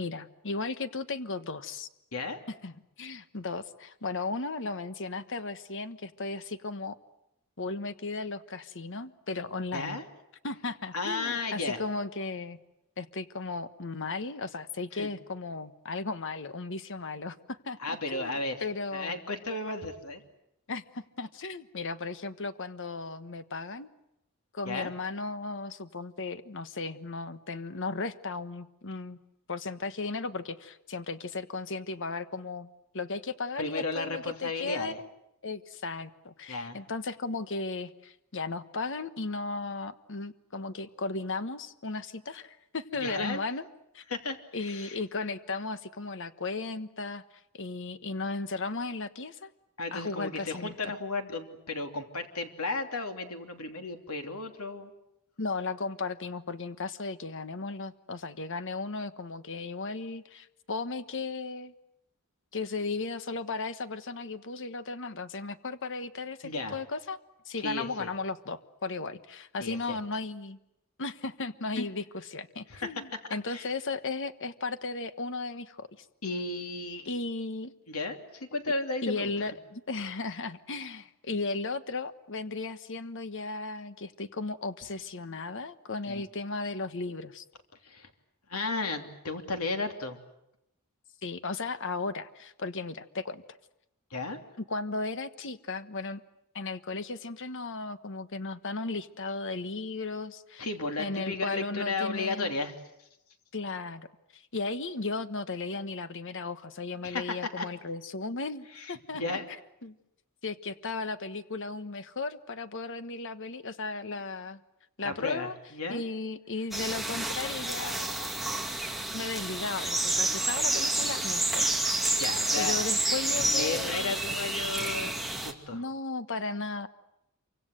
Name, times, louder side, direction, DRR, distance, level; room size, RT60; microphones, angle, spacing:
voice 1, 0.0-1.9 2.6-2.7 3.0-7.0 7.6-10.0 10.4-12.6 13.0-18.3 18.6-19.2 20.7-23.9 24.5-29.2 29.5-32.7 32.9-35.1 35.4-43.7 43.9-44.0 44.5-47.2 47.5-49.5 49.9-50.9 55.4-61.7 62.5-67.2 67.4-70.6 71.0-76.0 77.1-77.7 79.0-87.4 91.2-93.4 94.7-96.2 96.5-100.7 101.0-102.5 103.5-104.1 104.3-109.4 109.8-109.9 110.4-114.6 115.0-115.5 115.9-118.1 119.1-121.7 122.6-124.1 125.7-126.9, left 3 dB, 60° left, 12 dB, 1.3 m, -35 dB
voice 2, 9.7-10.1 10.9-11.8 14.9-15.1 17.8-18.6 18.9-20.2 24.6-24.9 33.6-35.0 36.5-36.8 43.0-43.4 44.1-45.0 49.8-54.9 66.4-66.8 67.6-68.1 69.6-70.0 71.8-71.9 72.7-73.2 73.5-73.7 76.2-77.1 77.9-79.5 86.1-86.2 87.8-88.1 88.5-90.2 94.1-94.4 100.6-102.7 107.0-107.7 108.7-109.5 115.0-116.0 122.1-122.8 123.5-125.8, left 3 dB, 90° left, 5 dB, 3.1 m, -34 dB
sound 1, 116.7-125.5, right 1 dB, ahead, 2.5 m, -29 dB
27.5 x 25.0 x 7.9 m, 0.84 s
head